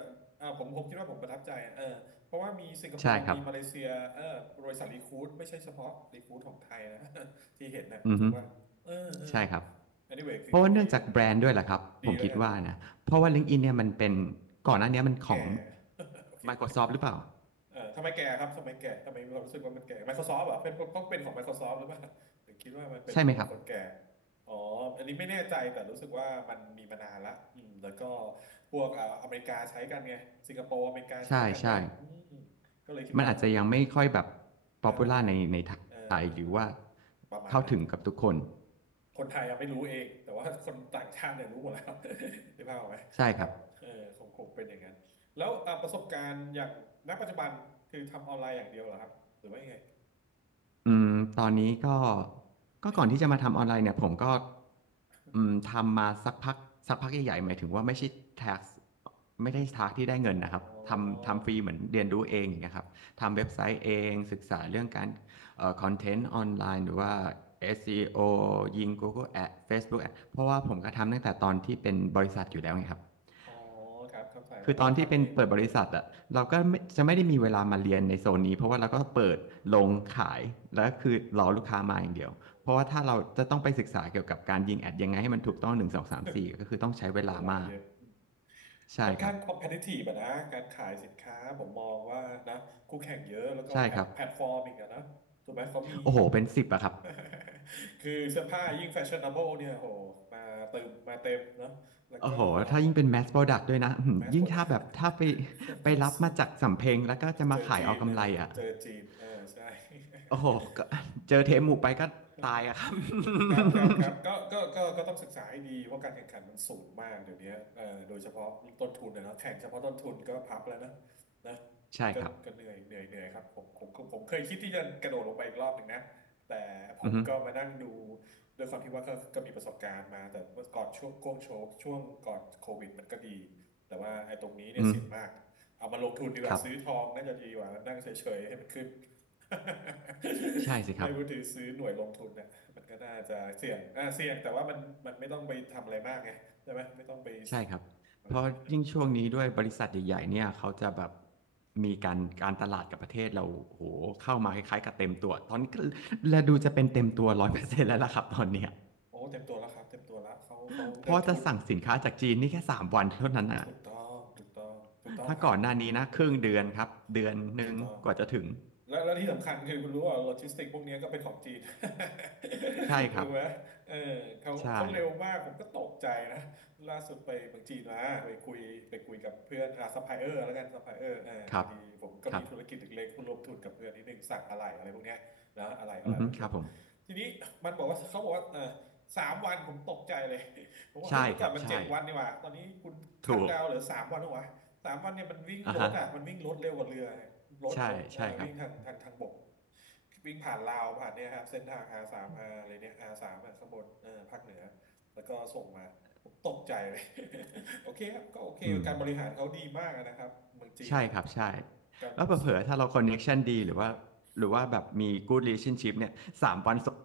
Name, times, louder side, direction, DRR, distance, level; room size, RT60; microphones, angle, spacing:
voice 1, 0.0-8.5 8.8-9.4 10.1-11.1 12.0-12.4 13.2-13.3 15.3-15.7 16.0-16.5 17.7-22.1 22.5-23.9 24.5-32.5 32.9-33.5 34.9-35.3 35.9-36.7 37.3-37.7 39.1-43.5 43.8-44.9 45.4-47.7 47.9-49.1 49.4-49.8 52.9-53.0 55.3-55.4 60.4-61.4 73.5-75.7 82.5-82.7 86.3-86.4 87.2-88.1 88.5-95.1 95.5-96.3 97.0-103.0 104.2-104.7 105.3-106.3 107.3-110.3 110.6-111.2 112.4-112.6 112.9-113.2 113.5-120.9 121.4-121.6 122.1-133.5 133.9-135.3 135.8-138.9 139.5-146.4 146.7-147.5 148.2-148.7 159.1-161.5 163.7-165.5 165.8-165.9 167.6-168.0 168.9-188.7 189.1-194.5 194.8-199.3 199.8-204.7 205.2-205.9 206.2-211.1 212.0-212.6, right 3 dB, 40° right, 3 dB, 1.7 m, -40 dB
voice 2, 3.0-3.4 8.0-8.4 9.3-9.6 10.5-14.3 14.6-15.6 16.4-17.2 23.1-23.4 31.3-31.9 33.1-34.2 34.8-35.8 36.1-36.7 37.5-37.9 38.2-38.5 43.2-43.5 50.9-52.3 52.8-54.4 55.3-56.5 56.9-58.1 58.4-58.6 59.4-60.6 60.9-67.3 67.6-72.9 73.4-73.5 74.6-76.0 76.3-86.5 86.8-87.7 88.9-89.2 93.7-94.0 96.1-96.9 102.2-108.5 110.3-112.1 112.4-114.0 121.9-122.1 127.0-127.3 134.8-135.0 136.5-136.6 140.7-141.1 147.5-147.8 148.3-151.1 151.8-158.7 160.7-163.6 165.1-168.6 172.9-173.2 174.6-174.9 181.5-181.6 182.3-182.4 186.1-186.7 191.1-191.8 193.3-193.5 195.7-195.9 197.8-198.5 208.6-208.9 210.8-211.6 211.9-214.0 214.4-216.9, right 6 dB, 85° right, 13 dB, 0.4 m, -29 dB
21.0 x 12.0 x 2.6 m, 0.75 s
head